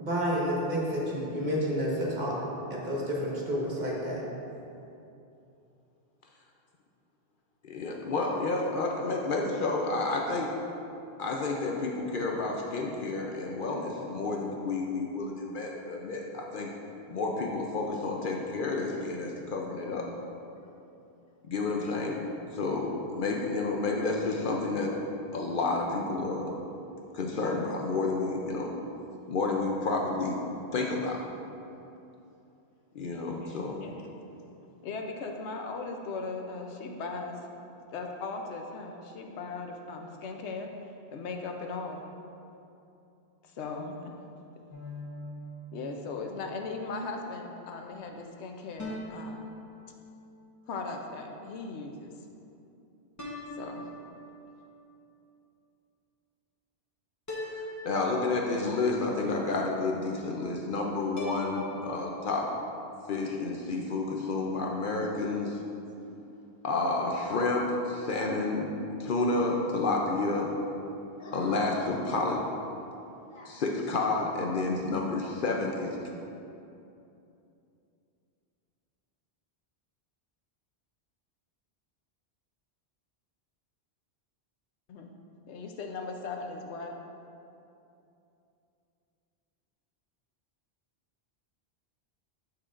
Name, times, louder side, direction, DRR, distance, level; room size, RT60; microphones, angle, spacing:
voice 1, 0.0-2.3 2.7-4.2, equal, 45° right, -5 dB, 1.3 m, -30 dB
voice 2, 7.6-10.5 11.2-16.7 17.1-20.1 21.5-22.2 22.5-25.0 25.3-26.5 27.1-28.7 29.3-30.4 30.7-31.2 32.9-33.8 57.8-62.5 63.1-65.6 66.0-66.1 66.6-68.7 69.0-70.5 71.1-72.4 73.3-76.0, left 3 dB, 60° left, 0 dB, 0.7 m, -30 dB
voice 3, 34.8-37.4 37.9-40.7 41.1-42.0 43.6-44.1 45.7-49.5 50.7-52.1 53.6-53.8 84.9-85.1 85.5-86.9, left 3 dB, 85° left, 3 dB, 1.0 m, -38 dB
sound 1, 44.7-46.4 48.8-50.5 53.2-54.7 57.3-58.9 61.2-62.0, left 1 dB, 15° left, 0.9 m, -41 dB
11.5 x 4.5 x 2.5 m, 2.7 s
omnidirectional pair, 1.1 m